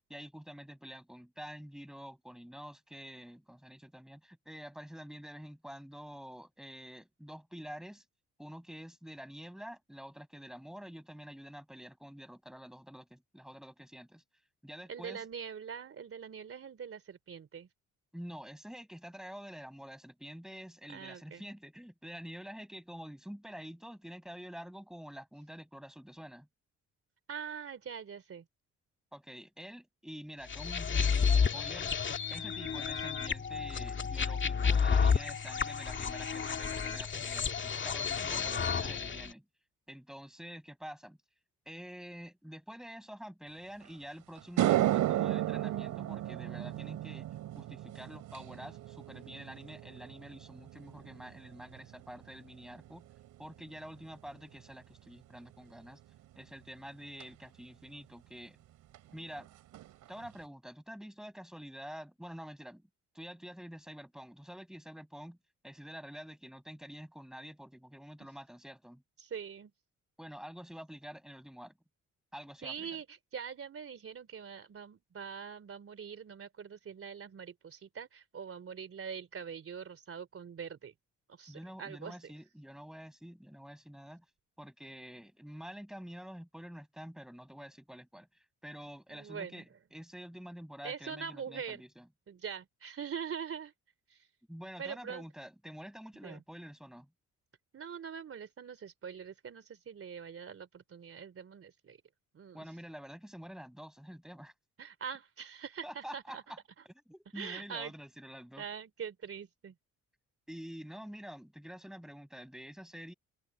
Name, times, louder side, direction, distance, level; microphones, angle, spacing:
voice 1, 0.1-8.0 8.4-14.2 14.6-15.2 18.1-26.5 29.1-32.0 32.3-39.5 39.9-41.2 41.7-47.3 47.6-53.1 53.4-56.0 56.4-58.6 59.1-59.5 60.1-62.9 63.1-65.4 65.6-69.0 70.2-71.7 72.3-72.9 81.5-84.2 84.6-92.1 94.5-97.1 102.5-104.5 105.8-106.6 106.9-108.6 110.5-113.1, equal, ahead, 7.3 m, -48 dB
voice 2, 14.9-17.7 20.9-21.4 27.3-28.5 38.2-39.3 69.2-69.7 72.6-80.9 81.3-82.3 89.1-89.6 90.8-91.8 92.3-93.7 94.1-94.3 94.8-95.3 96.2-96.4 97.7-102.0 102.3-102.7 104.8-106.5 107.3-107.9 108.6-109.7, right 7 dB, 50° right, 3.2 m, -43 dB
sound 1, 30.5-39.3, left 6 dB, 40° left, 2.0 m, -31 dB
sound 2, 43.8-43.9 44.4-52.9 53.2-53.6 57.2-57.3 58.9-59.0 59.3-59.5 59.7-60.3, right 13 dB, 85° right, 2.9 m, -34 dB
cardioid pair, 90°, 30 cm